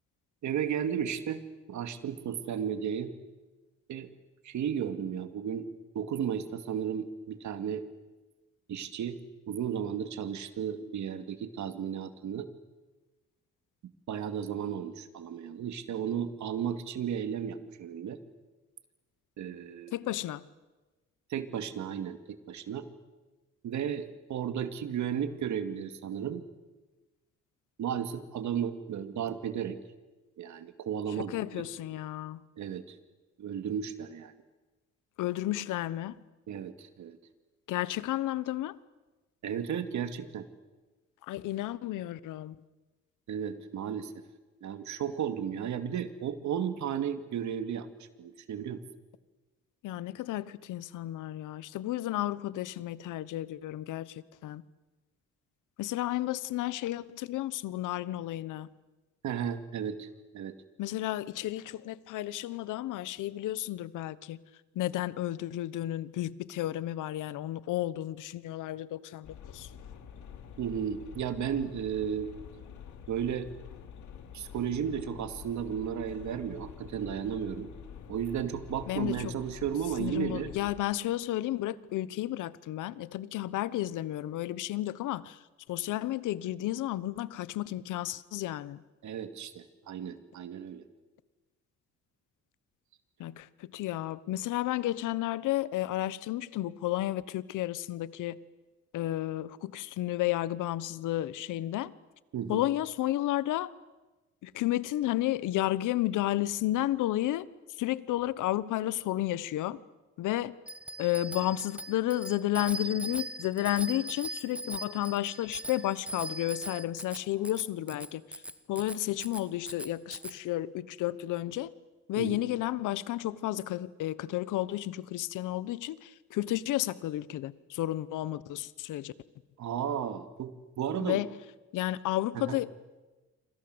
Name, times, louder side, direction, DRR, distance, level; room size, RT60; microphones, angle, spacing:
voice 1, 0.4-1.4 1.7-3.1 3.9-4.1 4.4-5.7 5.9-7.8 8.7-9.2 9.5-12.5 14.1-18.2 19.4-20.0 21.3-22.9 23.6-26.4 27.8-29.8 30.4-31.7 32.6-33.0 33.4-34.3 36.5-37.2 39.4-40.5 43.3-44.1 44.6-47.9 48.2-48.8 59.2-60.1 60.3-60.6 70.6-72.3 73.1-73.5 74.3-77.7 78.1-80.5 89.0-90.8 102.3-102.6 122.2-122.4 129.6-131.2 132.3-132.6, right 8 dB, 70° right, 9 dB, 2.4 m, -34 dB
voice 2, 19.9-20.4 31.3-32.4 35.2-36.2 37.7-38.8 41.3-42.5 49.8-54.6 55.8-58.7 60.8-64.4 64.7-69.7 78.9-79.3 80.0-85.4 85.7-88.8 93.2-93.5 93.7-98.4 98.9-101.9 102.5-103.7 104.4-107.5 107.8-109.8 110.2-110.5 111.0-118.4 118.7-121.7 122.1-129.1 131.0-131.3 131.7-132.7, left 14 dB, 90° left, 18 dB, 1.2 m, -32 dB
sound 1, 69.2-80.8, left 8 dB, 70° left, 3.8 m, -47 dB
Bicycle bell, 110.7-120.4, right 1 dB, 5° right, 1.7 m, -40 dB
28.5 x 25.5 x 8.0 m, 1.2 s
cardioid pair, 90°, 30 cm